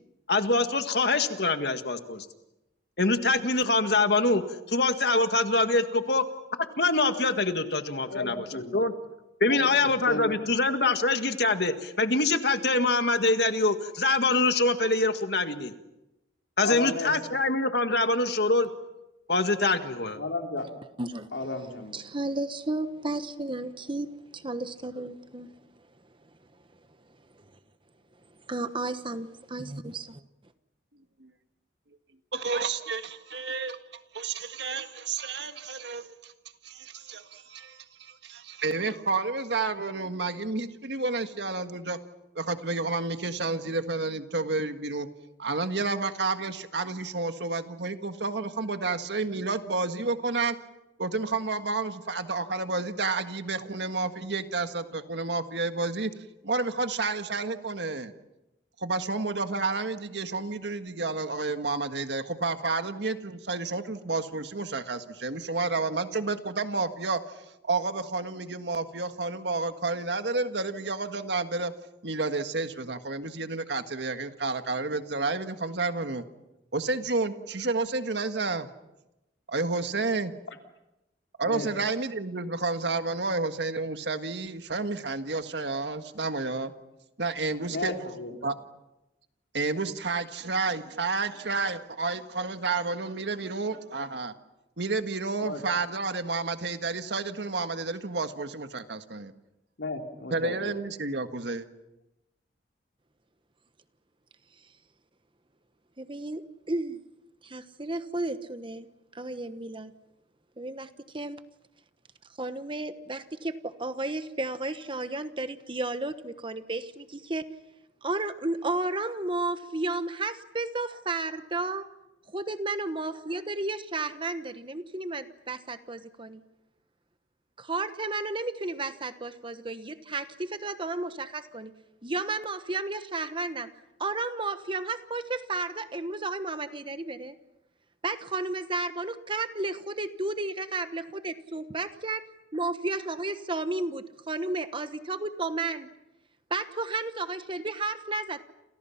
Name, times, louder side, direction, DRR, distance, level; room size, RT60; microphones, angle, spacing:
voice 1, 0.3-2.3 3.0-4.4 4.7-6.2 6.8-8.3 8.7-8.9 9.4-15.7 16.6-18.7 19.3-20.2, left 3 dB, 65° left, 8 dB, 1.8 m, -24 dB
voice 2, 8.0-8.9 9.4-10.6 16.6-17.2 20.2-20.7 21.3-22.0 80.5-80.6 81.4-81.7 87.7-88.5 95.4-95.6 99.8-100.8, left 2 dB, 85° left, 3 dB, 3.3 m, -34 dB
voice 3, 21.0-21.3 21.9-24.1 24.4-25.5 28.5-30.1 106.0-107.0 107.4-108.9 109.1-109.9 110.6-110.9 111.1-111.4 112.4-117.5 118.0-121.9 122.3-126.4 127.6-131.7 132.0-133.7 134.0-137.3 138.0-142.2 142.5-145.9 146.5-148.4, right 2 dB, 30° right, 11 dB, 1.1 m, -32 dB
voice 4, 32.3-36.3 36.6-42.0 42.4-45.1 45.4-50.6 51.0-56.1 56.4-58.1 58.8-67.4 67.6-71.7 72.0-76.2 76.7-78.7 79.5-80.3 81.4-86.7 87.2-87.9 88.4-88.5 89.5-94.3 94.8-99.3 100.3-101.7, right 3 dB, 75° right, 8 dB, 1.6 m, -30 dB
29.5 x 28.0 x 5.8 m, 0.95 s
head